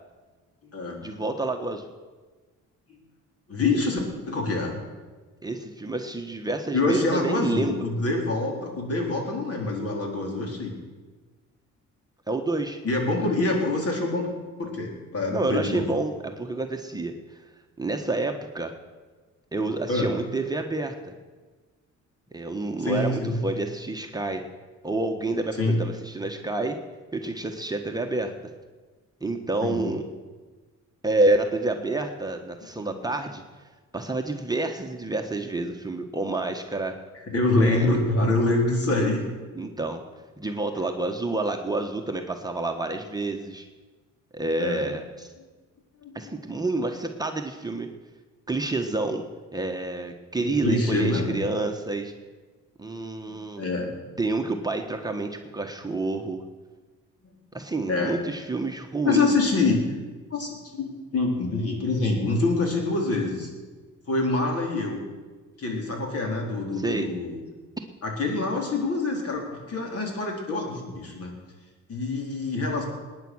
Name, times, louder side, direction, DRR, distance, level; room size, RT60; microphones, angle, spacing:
voice 1, 1.0-1.9 5.4-7.8 12.3-12.8 15.3-17.4 17.8-18.7 19.5-21.1 22.3-24.4 24.8-26.8 27.1-28.3 29.2-30.1 31.0-33.4 33.9-36.9 37.6-37.9 39.5-40.0 40.4-43.7 44.3-45.3 46.1-47.9 48.5-49.2 49.5-52.1 52.8-53.6 54.2-56.4 57.5-59.4 66.8-67.1, right 2 dB, 15° right, 3 dB, 1.3 m, -28 dB
voice 2, 3.5-4.0 4.3-4.8 6.7-10.7 12.8-14.3 14.6-15.9 19.9-20.1 22.8-23.4 25.6-25.8 29.6-29.8 32.9-33.0 37.3-39.2 44.6-44.9 46.0-46.3 50.4-51.4 53.6-53.9 57.2-57.3 57.9-58.1 59.0-59.8 60.3-63.5 64.1-65.0 65.6-67.4 68.0-71.3 71.9-72.8, left 2 dB, 50° left, 1 dB, 4.3 m, -25 dB
19.0 x 9.7 x 6.4 m, 1.3 s
cardioid pair, 90°, 30 cm